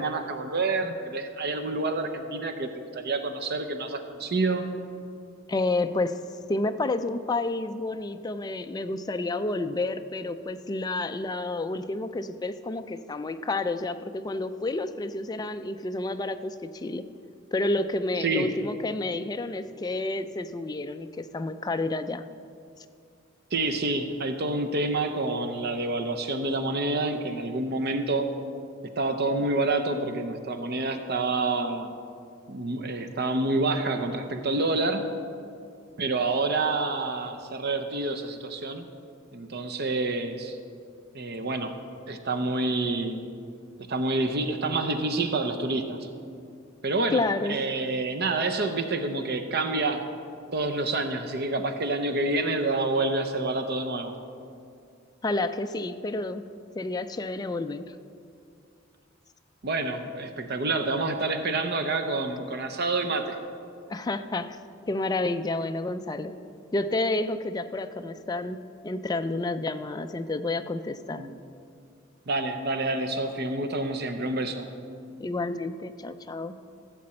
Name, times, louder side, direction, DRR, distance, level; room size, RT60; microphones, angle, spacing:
voice 1, 0.0-4.6 18.2-18.6 23.5-28.3 29.0-31.9 32.5-35.1 36.0-38.9 39.3-40.6 41.1-41.7 42.1-43.2 43.9-46.1 46.8-50.0 50.5-54.2 59.6-63.3 71.1-71.3 72.3-74.7, right 2 dB, 55° right, 6 dB, 0.7 m, -28 dB
voice 2, 5.5-6.2 6.5-17.0 17.5-22.2 47.1-47.6 55.2-56.4 56.8-57.9 63.9-64.6 64.9-66.3 66.7-68.6 68.8-71.2 75.2-76.6, left 2 dB, 20° left, 8 dB, 0.3 m, -30 dB
15.0 x 7.6 x 4.3 m, 2.4 s
head